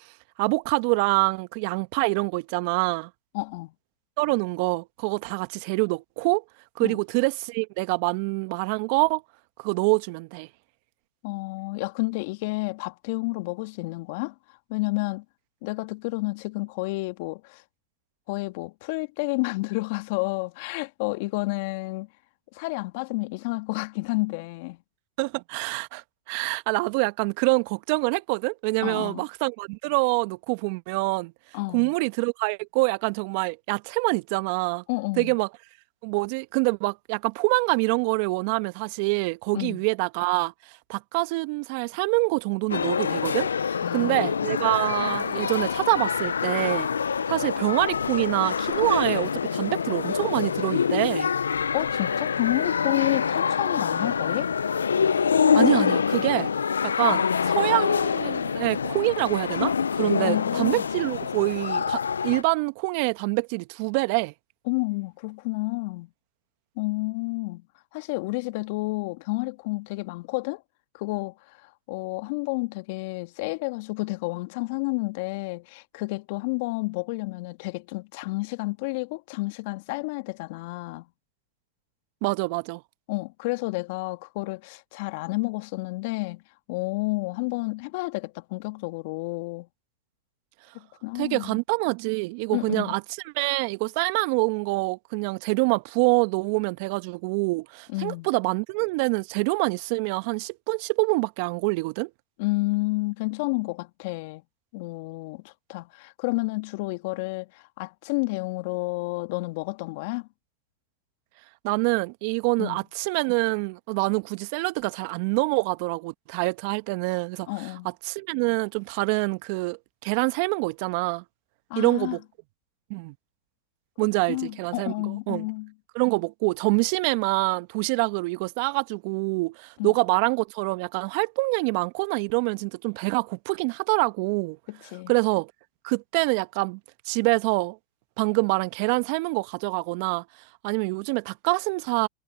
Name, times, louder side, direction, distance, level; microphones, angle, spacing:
voice 1, 0.4-3.1 4.2-6.4 6.8-9.2 9.6-10.5 25.2-31.3 31.7-34.8 35.2-35.5 36.0-40.5 40.9-46.9 47.3-51.3 55.3-56.5 56.8-64.3 82.2-82.8 91.2-93.0 93.3-102.1 111.6-117.5 118.0-121.2 121.7-122.2 122.9-123.1 124.0-125.4 125.9-134.6 135.1-135.5 135.8-136.8 137.0-137.8 138.2-140.2 140.6-142.1, right 28 dB, 55° right, 1.4 m, -25 dB
voice 2, 3.3-3.7 6.8-7.0 11.2-14.3 14.7-15.2 15.6-17.6 18.3-22.1 22.5-24.8 28.8-29.2 31.5-31.9 34.9-35.3 39.5-39.8 43.8-44.3 51.7-54.5 60.2-60.9 64.7-66.1 66.8-67.7 67.9-70.6 70.9-81.1 83.1-86.4 86.7-89.7 90.7-91.6 92.5-93.0 97.9-98.3 102.4-104.4 104.7-110.3 112.6-112.8 117.5-117.9 121.7-122.2 124.3-125.7 129.8-129.9 134.7-135.1, left 25 dB, 55° left, 2.0 m, -30 dB
sound 1, 42.7-62.4, left 6 dB, 85° left, 0.6 m, -25 dB
hypercardioid pair, 100°, 0 cm